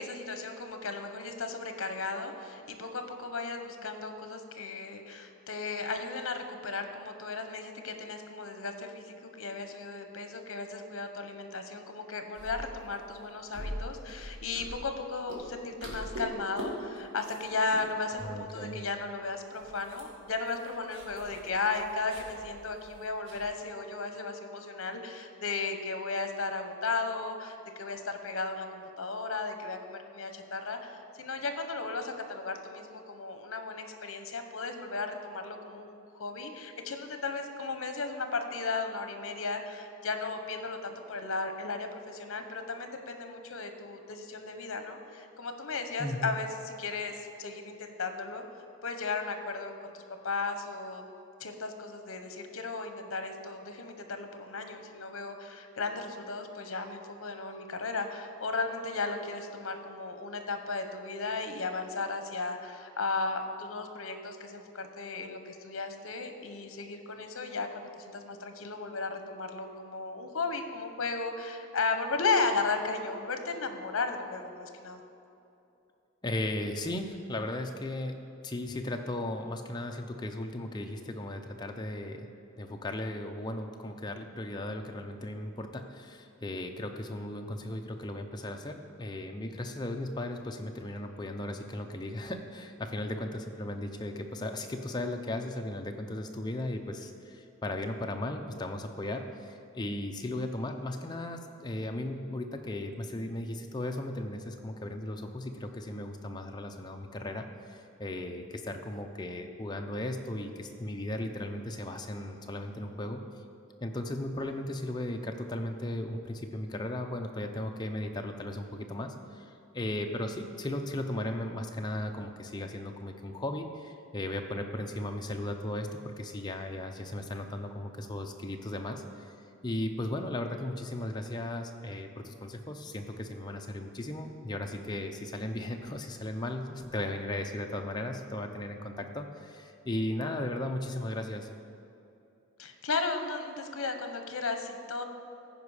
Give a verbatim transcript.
esa situación como que a lo mejor ya está sobrecargado y poco a poco vayas buscando cosas que te ayuden a recuperar como tú eras. Me dijiste que ya tenías como desgaste físico, que ya habías subido de peso, que habías descuidado tu alimentación, como que volver a retomar tus buenos hábitos y poco a poco sentirte más calmado hasta que ya lo veas en un punto de que ya no lo veas profano, ya no veas profano el juego de que, ay, cada que me siento aquí voy a volver a ese hoyo, a ese vacío emocional, de que voy a estar agotado, de que voy a estar pegado en la computadora, de que voy a comer comida chatarra, sino ya cuando lo vuelvas a catalogar tú mismo como una buena experiencia, puedes volver a retomarlo como un hobby, echándote tal vez, como me decías, una partida de una hora y media, ya no viéndolo tanto por el, ar- el área profesional, pero también depende mucho de tu decisión de vida, ¿no? Como tú me decías, a Ujú. veces si quieres seguir intentándolo, puedes llegar a un acuerdo con tus papás o ciertas cosas de decir, quiero intentar esto, déjenme intentarlo por un año, si no veo grandes resultados, pues ya me enfoco de nuevo en mi carrera, o realmente ya lo quieres tomar como una etapa de tu vida y avanzar hacia ah, tus nuevos proyectos, que es enfocarte en lo que estudiaste y seguir con eso, y ya cuando te sientas más tranquilo, volver a retomarlo como un hobby, como un juego, a volverle a agarrar cariño, volverte a enamorar del juego, más que nada. Eh, sí, la verdad es que sí, sí trato, más que nada siento que eso último que dijiste, como de tratar de, de enfocarle, o bueno, como que darle prioridad a lo que realmente a mí me importa, eh, creo que es un muy buen consejo y creo que lo voy a empezar a hacer. Eh, mi- gracias a Dios mis padres pues sí me terminan apoyando ahora sí que en lo que diga. A final de cuentas siempre me han dicho de que pues así que tú sabes lo que haces, al final de cuentas es tu vida y pues para bien o para mal, pues te vamos a apoyar. Y sí lo voy a tomar. Más que nada, eh, a mí ahorita que me, me dijiste todo eso, me terminaste como que abriendo los ojos y creo que sí me gusta más relacionado a mi carrera, eh, que estar como que jugando esto y que mi vida literalmente se basa en, solamente en un juego. Entonces muy probablemente sí le voy a dedicar totalmente un principio a mi carrera. Bueno, todavía tengo que meditarlo tal vez un poquito más. Eh, pero sí, sí lo, sí lo tomaré más que nada como que siga siendo como que un hobby. Eh, voy a poner por encima mi salud a todo esto porque sí, ya, ya, ya se me está notando como que esos kilitos de más. Y pues bueno, la verdad que muchísimas gracias eh, por tus consejos. Siento que sí me van a servir muchísimo. Y ahora sí que si salen bien o si salen mal, te voy a venir a decir de todas maneras. Te voy a tener en contacto. Y nada, de verdad, muchísimas gracias. Claro, no no te descuida cuando quieras y todo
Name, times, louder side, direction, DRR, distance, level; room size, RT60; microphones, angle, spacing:
voice 1, 0.0-46.5 46.8-48.4 48.8-51.0 51.4-75.0 142.6-145.0, left 3 dB, 75° left, 7 dB, 0.9 m, -35 dB
sound 1, 12.3-15.0 15.3-15.5 15.8-16.7 16.9-17.4 17.7-17.8 18.1-18.7 19.0-19.1 19.4-23.4, equal, 60° right, 2.0 m, -43 dB
voice 2, 18.2-18.8 46.0-46.3 76.2-78.2 78.4-82.3 82.6-113.2 113.8-129.3 129.6-141.5, left 1 dB, 20° left, 4 dB, 0.5 m, -36 dB
15.0 x 4.9 x 4.9 m, 2.8 s
head